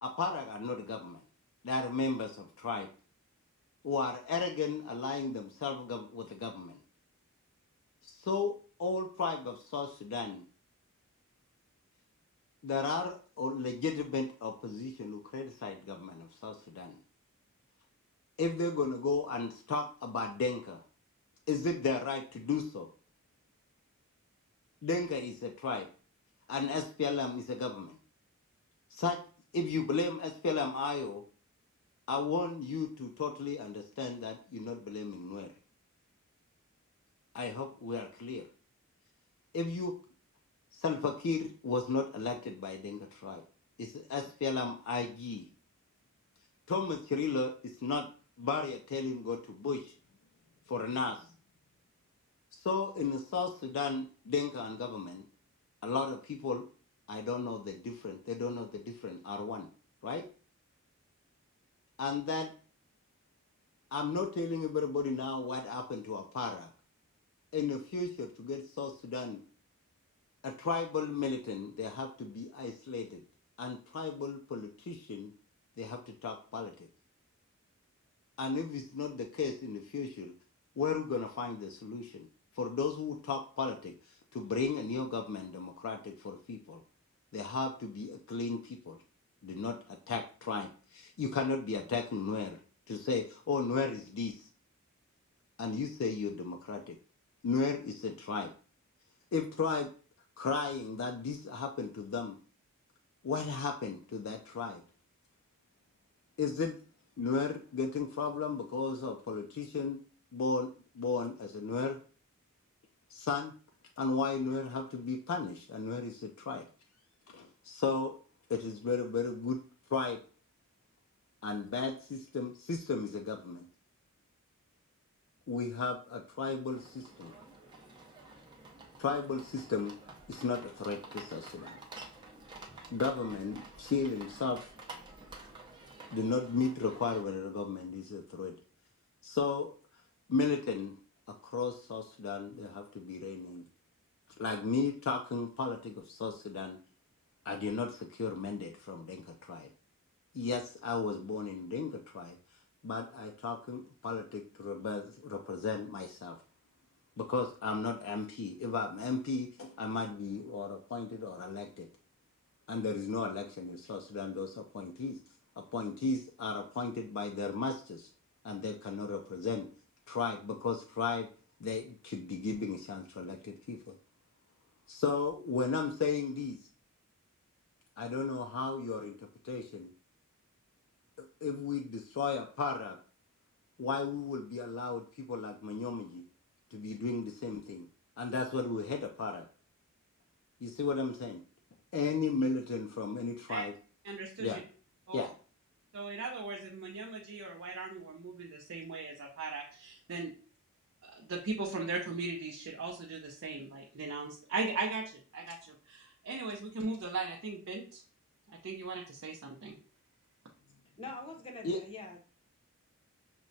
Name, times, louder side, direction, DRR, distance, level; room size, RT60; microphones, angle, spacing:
voice 1, 0.0-1.2 1.6-2.9 3.8-6.8 8.0-10.4 12.6-17.0 18.4-20.8 21.5-22.9 24.8-25.9 26.5-28.0 28.9-29.2 29.5-31.2 32.1-35.5 37.3-38.4 39.5-39.9 40.7-43.4 43.8-45.5 46.7-48.1 48.4-49.9 50.7-51.3 52.5-55.2 55.8-56.6 57.1-59.7 60.0-60.2 62.0-62.5 63.9-66.7 67.5-69.4 70.4-73.2 73.6-75.3 75.8-76.7 78.4-80.3 80.8-82.3 82.5-86.8 87.3-89.0 89.4-92.6 92.9-94.5 95.6-97.0 97.4-98.5 99.3-99.9 100.4-102.4 103.2-104.8 106.4-106.8 107.2-110.0 110.3-110.7 110.9-112.0 113.1-113.5 114.0-116.6 117.3-118.2 118.5-119.6 119.9-120.2 121.4-123.7 125.5-127.3 129.0-129.9 130.3-131.8 132.9-134.7 136.1-138.5 139.2-139.7 140.3-140.9 141.4-143.6 144.4-146.8 147.5-149.7 150.3-152.4 152.8-156.4 157.2-161.9 162.7-165.2 165.7-168.1 168.4-169.7 170.1-171.3 171.6-174.0 174.9-176.6 178.0-179.1 179.4-179.9 181.2-183.0 183.8-186.2 186.7-187.9 188.2-189.4 190.6-191.4 191.9-193.7 194.4-194.6 195.1-195.3 211.6-211.8, left 4 dB, 65° left, 3 dB, 0.4 m, -35 dB
sound 1, 126.7-137.2, right 2 dB, 20° right, 0.6 m, -50 dB
voice 2, 194.0-194.6 195.1-195.3 195.9-200.3 201.0-208.0 208.6-209.8, right 3 dB, 70° right, 0 dB, 0.5 m, -38 dB
voice 3, 211.0-212.2, left 2 dB, 25° left, 3 dB, 0.6 m, -44 dB
5.9 x 2.1 x 2.6 m, 0.39 s
head